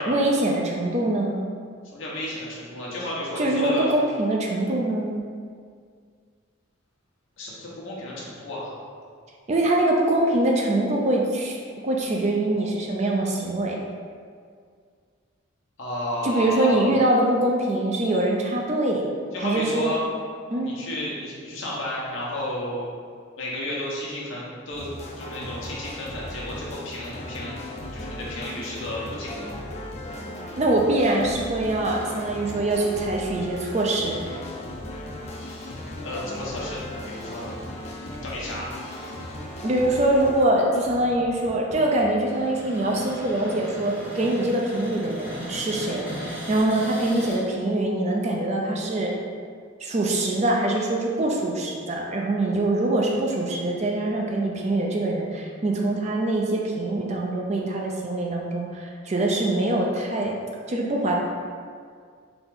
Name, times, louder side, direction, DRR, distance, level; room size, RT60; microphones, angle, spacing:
voice 1, 0.1-1.5 3.4-5.2 9.5-11.6 11.8-13.8 16.2-19.0 19.4-19.9 20.5-20.8 30.6-34.4 39.6-49.1 49.8-60.3 60.7-61.2, right 1 dB, 30° right, -1 dB, 0.4 m, -24 dB
voice 2, 1.9-3.9 7.4-8.7 15.8-16.9 19.3-20.0 20.6-22.9 23.4-27.6 27.9-29.5 36.0-37.5 38.2-38.7, left 1 dB, 65° left, -5 dB, 1.0 m, -32 dB
sound 1, 24.7-40.4, left 1 dB, 30° left, 0.4 m, -37 dB
Cupboard open or close, 40.7-47.4, equal, 5° right, 1.2 m, -38 dB
4.0 x 2.9 x 3.7 m, 2.1 s
head